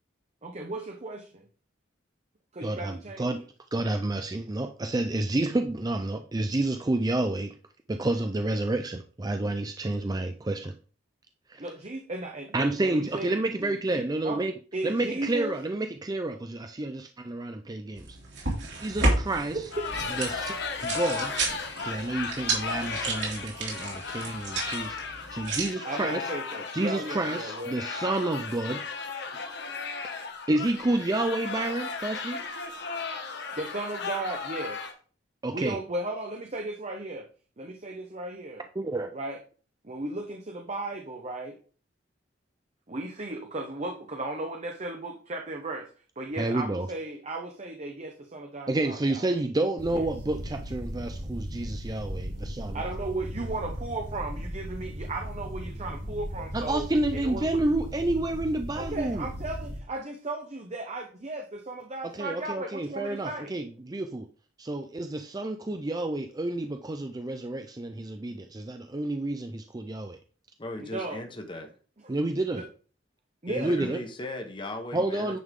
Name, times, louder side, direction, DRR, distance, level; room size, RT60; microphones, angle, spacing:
voice 1, 0.4-1.4 2.5-3.3 11.6-14.4 14.7-15.5 19.5-19.6 25.8-27.7 29.3-29.4 33.6-34.8 35.5-37.2 37.6-38.7 39.1-39.4 39.8-41.6 42.9-45.9 46.2-49.4 49.9-50.0 52.7-56.9 57.1-57.4 58.7-63.5 70.8-71.2 72.0-72.2 72.5-72.6 73.4-73.9, right 2 dB, 35° right, 3 dB, 0.9 m, -35 dB
voice 2, 2.6-3.4 3.7-7.5 7.9-10.7 11.5-11.6 12.5-14.5 14.8-18.2 18.8-19.6 20.2-20.6 20.8-21.3 21.8-26.3 26.7-28.8 29.3-29.6 30.5-32.4 35.4-35.8 38.8-39.1 46.4-46.9 48.7-52.8 56.5-59.3 62.0-64.3 64.6-70.2 72.1-72.6 73.6-74.0 74.9-75.4, right 2 dB, 20° right, 6 dB, 0.5 m, -29 dB
sound 1, 18.0-25.7, right 2 dB, 65° right, 3.0 m, -32 dB
sound 2, 19.7-34.9, left 4 dB, 65° left, 1.3 m, -35 dB
sound 3, 49.8-59.8, equal, 90° right, 4.4 m, -37 dB
voice 3, 70.6-71.7 73.5-75.4, left 1 dB, 25° left, 4 dB, 1.3 m, -37 dB
9.5 x 5.5 x 3.7 m, 0.40 s
head